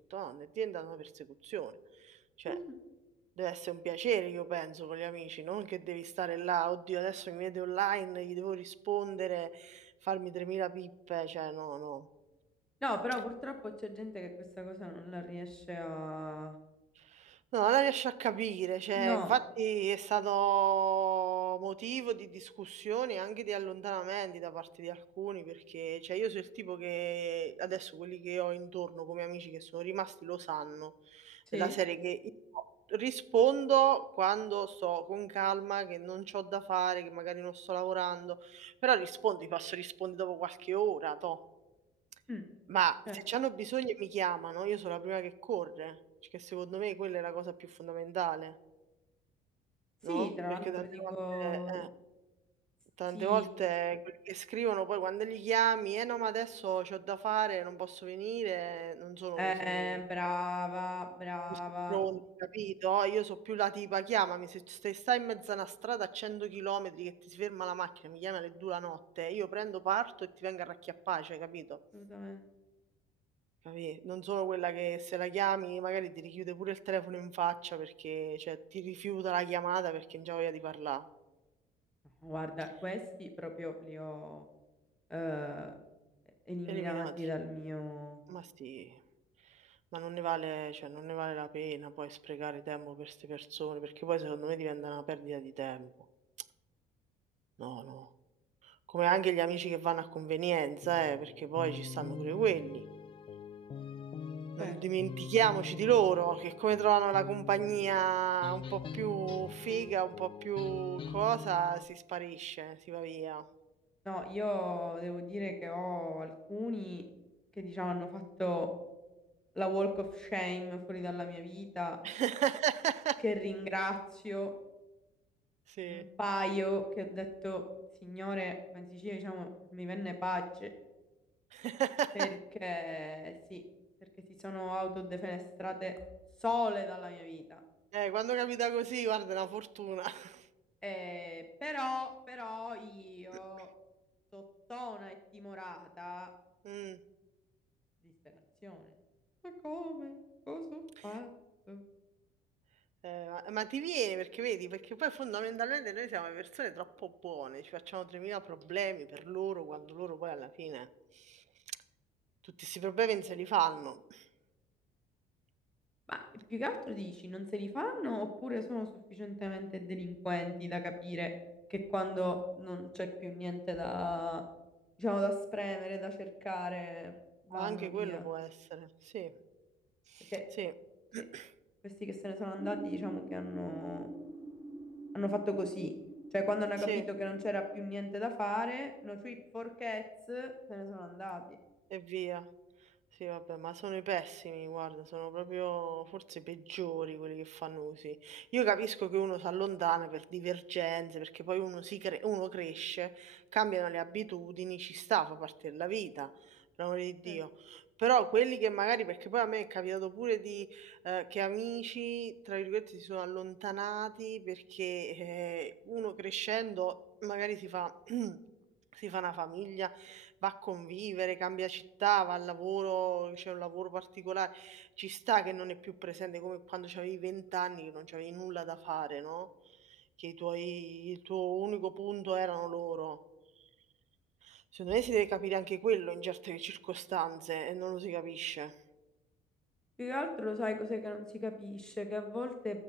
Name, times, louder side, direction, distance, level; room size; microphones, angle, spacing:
voice 1, 0.1-1.7 2.0-2.6 3.4-12.1 17.1-32.2 32.5-32.6 32.9-41.4 42.7-46.0 46.3-48.5 50.0-51.9 53.0-60.0 61.5-61.6 61.9-71.8 73.7-81.1 86.7-87.1 88.3-89.0 89.9-95.9 97.6-98.1 98.7-102.8 104.6-113.4 122.0-123.2 125.8-126.1 131.5-132.3 137.9-140.4 146.6-147.0 151.0-151.2 153.0-160.9 161.2-161.4 162.4-164.2 177.5-179.3 180.1-180.7 181.1-181.5 186.9-187.0 191.9-192.5 193.2-206.3 206.8-216.9 217.2-218.4 218.9-229.5 230.2-233.2 234.4-238.7, right 10 dB, 45° right, 0.5 m, -34 dB
voice 2, 12.8-14.3 14.6-16.6 18.9-19.3 31.5-31.7 42.3-42.4 43.1-43.2 50.0-51.8 53.1-53.5 59.4-62.0 71.9-72.5 82.2-84.5 85.1-85.7 86.5-88.2 104.6-104.8 114.0-117.0 117.6-118.7 119.5-122.0 123.2-124.6 125.9-127.6 128.0-130.7 132.1-132.3 132.6-133.6 134.4-135.9 136.4-137.6 140.8-143.7 144.3-144.4 144.7-146.3 148.6-148.8 149.4-150.2 150.5-151.3 151.7-151.8 166.1-166.2 166.5-171.3 171.7-174.4 175.0-177.1 177.5-178.3 180.3-180.4 181.2-181.3 181.8-184.1 185.1-185.9 186.3-191.6 207.2-207.4 240.0-242.8, left 1 dB, 5° left, 0.8 m, -37 dB
sound 1, 100.8-111.9, left 6 dB, 35° left, 0.4 m, -44 dB
sound 2, 182.6-187.9, right 2 dB, 30° right, 2.4 m, -46 dB
13.0 x 6.8 x 4.1 m
cardioid pair, 125°, 16 cm